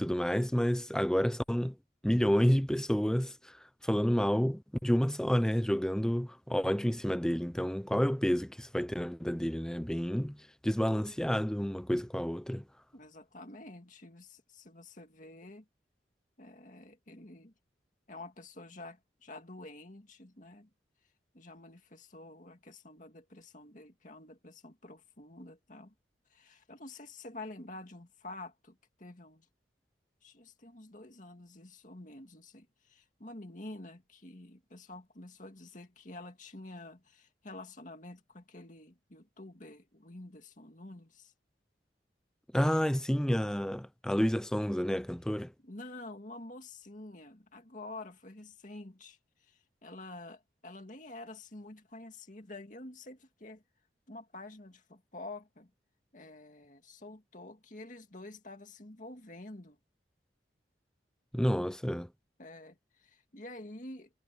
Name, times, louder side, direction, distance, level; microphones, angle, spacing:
voice 1, 0.0-1.7 2.0-3.6 3.8-10.4 10.6-12.6 42.5-45.5 61.3-62.1, equal, 5° left, 0.6 m, -29 dB
voice 2, 12.9-15.7 16.4-17.5 18.1-20.7 21.3-25.9 26.3-29.5 30.2-41.3 45.6-53.6 54.1-55.7 56.1-59.8 62.4-64.1, left 2 dB, 45° left, 2.3 m, -48 dB
head